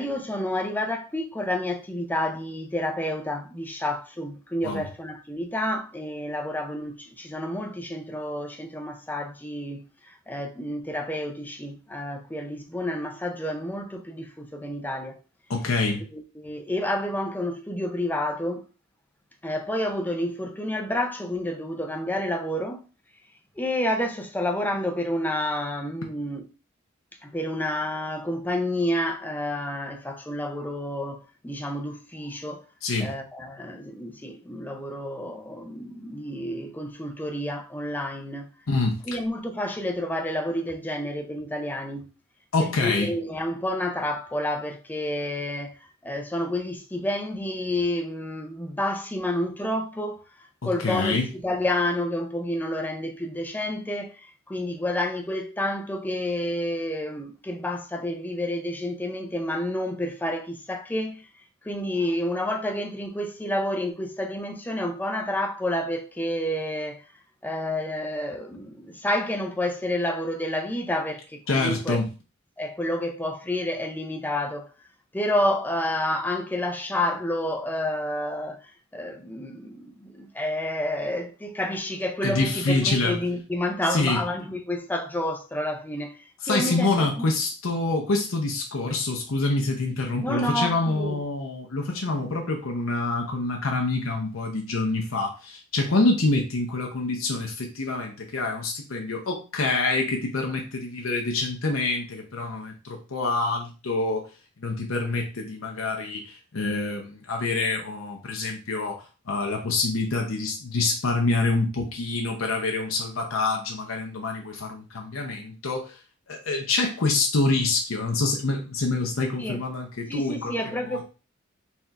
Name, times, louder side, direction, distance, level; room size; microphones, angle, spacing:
voice 1, 0.0-15.2 16.1-18.7 19.4-22.9 23.6-26.5 27.2-32.6 33.0-38.5 39.1-42.1 42.6-61.3 61.6-67.1 67.4-72.0 72.6-74.7 75.1-87.3 90.2-91.2 119.4-119.6 120.1-121.0, left 1 dB, 10° left, 0.5 m, -29 dB
voice 2, 15.5-16.0 32.8-33.1 38.7-39.0 42.5-43.1 50.8-51.2 71.5-72.1 82.2-83.2 83.9-84.2 86.4-104.3 104.6-115.9 116.3-120.5, left 3 dB, 75° left, 0.8 m, -26 dB
4.2 x 3.4 x 2.4 m
head